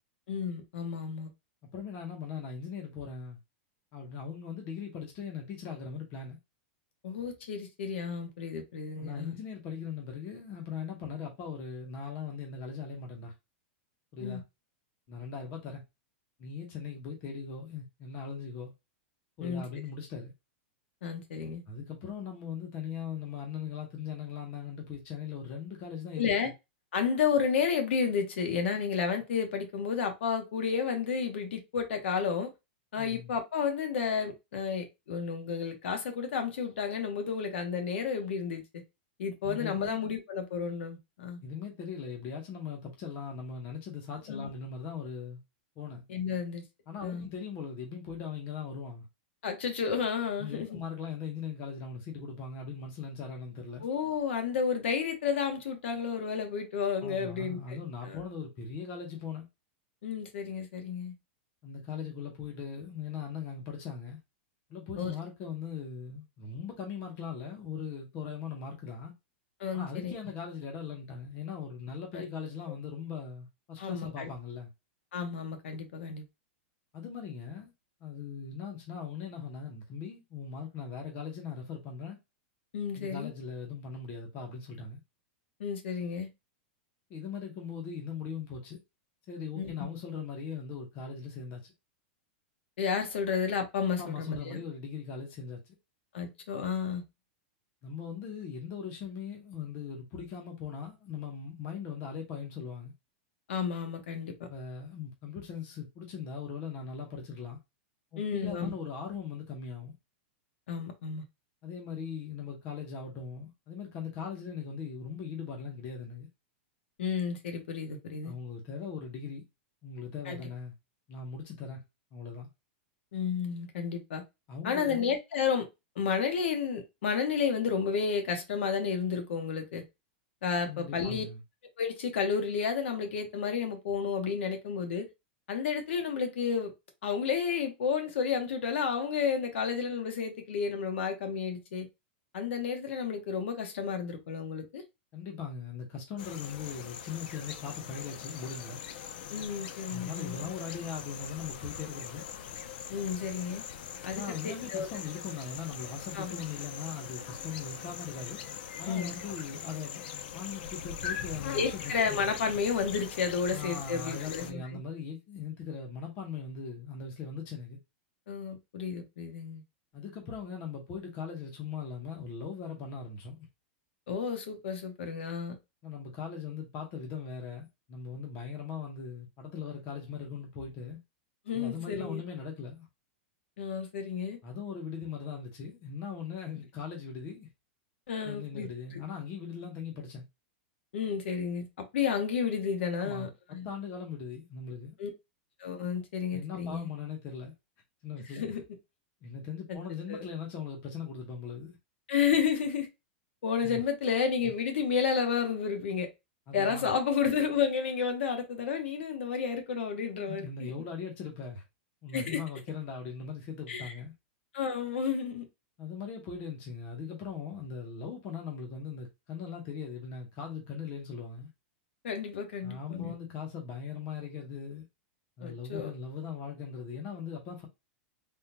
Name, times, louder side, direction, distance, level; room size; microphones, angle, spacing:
voice 1, 0.3-1.3 7.0-9.4 14.2-14.4 19.4-19.6 21.0-21.6 26.2-26.5 26.9-32.5 32.9-38.8 39.2-41.4 44.3-44.5 46.1-46.6 47.0-47.3 49.4-50.8 53.8-57.8 58.0-58.2 60.0-61.1 65.0-65.1 69.6-70.1 72.1-72.2 73.8-74.3 75.1-76.2 82.7-83.3 85.6-86.3 89.6-89.9 92.8-94.6 96.1-97.0 103.5-104.5 108.2-108.7 110.7-111.2 117.0-118.3 120.3-120.4 123.1-124.2 124.6-125.7 126.0-129.8 130.4-131.2 131.8-135.1 135.5-136.7 137.0-141.9 142.3-144.8 149.3-150.5 152.9-153.6 154.0-154.9 156.1-156.4 158.8-159.1 161.5-164.8 168.3-169.6 174.1-175.6 181.5-182.2 183.6-184.4 188.1-188.7 190.9-191.7 191.9-193.7 195.0-195.1 195.6-196.9 198.3-198.6 199.7-199.8 200.1-200.2 202.1-202.9 203.4-206.1 206.5-210.7 212.1-212.4 213.7-213.9 214.5-215.4 222.0-223.1 225.4-225.9, left 6 dB, 70° left, 1.0 m, -31 dB
voice 2, 1.7-3.4 3.9-6.4 9.0-13.3 14.1-14.4 15.1-15.8 16.4-18.7 19.4-20.3 21.7-26.3 33.0-33.3 39.4-40.0 41.4-45.4 45.8-46.0 46.9-49.1 50.4-53.9 57.0-59.5 61.6-64.2 64.7-69.1 69.7-74.7 76.9-77.7 78.0-82.2 82.9-85.0 87.1-88.8 89.3-91.7 94.0-95.6 97.8-102.9 104.5-107.6 108.1-109.9 111.6-116.3 118.2-119.5 119.8-120.7 121.1-121.8 122.1-122.5 124.5-125.2 130.6-131.4 145.1-148.8 149.9-152.2 154.1-158.4 158.8-160.0 160.3-162.2 163.5-167.8 169.9-173.5 175.8-181.0 181.5-182.9 184.4-187.5 188.2-190.2 192.9-195.0 196.3-197.5 198.0-198.6 199.2-201.8 203.6-203.8 206.5-206.9 210.2-211.6 212.0-214.1 215.8-221.5 222.6-224.8 225.4-227.7, left 6 dB, 25° left, 0.8 m, -40 dB
sound 1, 146.2-164.5, left 9 dB, 50° left, 0.4 m, -42 dB
3.6 x 2.4 x 2.8 m
supercardioid pair, 175°, 6 cm